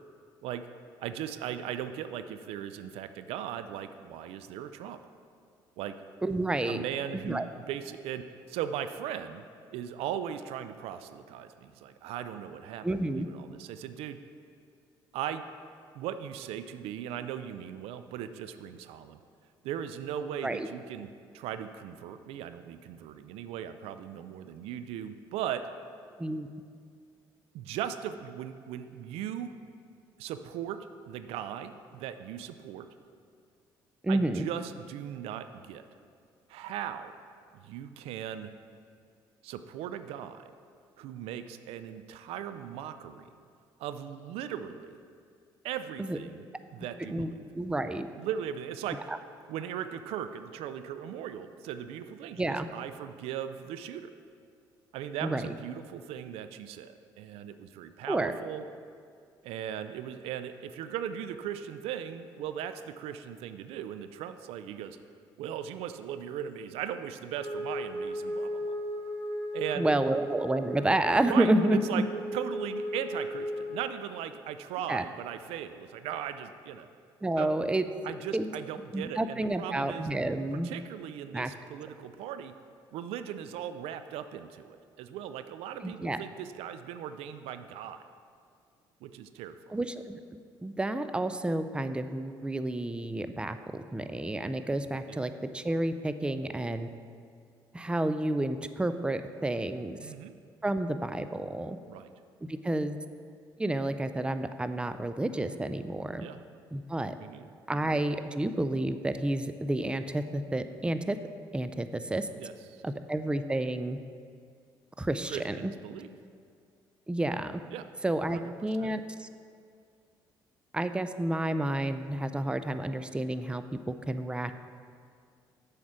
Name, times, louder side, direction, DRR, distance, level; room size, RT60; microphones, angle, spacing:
voice 1, 1.0-5.0 5.8-6.0 6.7-9.4 9.7-14.2 15.1-15.4 15.9-19.2 19.6-25.6 27.5-29.5 30.2-30.8 31.1-32.9 34.1-35.8 36.5-37.2 37.5-38.5 39.4-40.4 41.0-43.2 43.8-44.9 45.6-46.4 46.7-47.4 48.2-49.0 49.5-54.1 54.9-58.6 59.4-65.0 65.4-68.8 69.5-69.9 71.3-72.0 72.3-76.9 77.4-77.5 78.0-80.1 80.6-82.5 82.9-88.0 89.0-89.6 95.1-95.2 100.0-100.3 101.9-102.1 106.2-106.4 107.2-107.5 112.4-112.8 115.3-116.1 117.7-117.8 118.3-118.4 118.8-118.9, right 10 dB, 75° right, 10 dB, 0.4 m, -38 dB
voice 2, 6.2-6.8 7.1-7.4 12.8-13.3 20.4-20.7 26.2-26.5 34.0-34.5 46.0-46.2 47.1-47.3 47.5-48.1 49.1-49.2 52.4-52.7 55.2-55.5 58.1-58.3 69.8-72.0 74.9-75.0 77.2-77.8 78.3-78.5 78.9-80.7 81.3-81.5 85.8-86.2 89.7-96.9 97.7-100.1 100.6-101.8 102.5-103.0 103.6-106.3 106.7-107.1 107.7-111.2 111.5-112.3 112.8-114.0 115.0-115.7 117.1-117.6 118.0-119.3 120.7-124.5, right 1 dB, 10° right, 10 dB, 0.4 m, -30 dB
Wind instrument woodwind instrument, 67.3-73.8, equal, 55° right, 1.9 m, -36 dB
7.0 x 4.9 x 6.3 m, 2.2 s
hypercardioid pair, 60°, 10 cm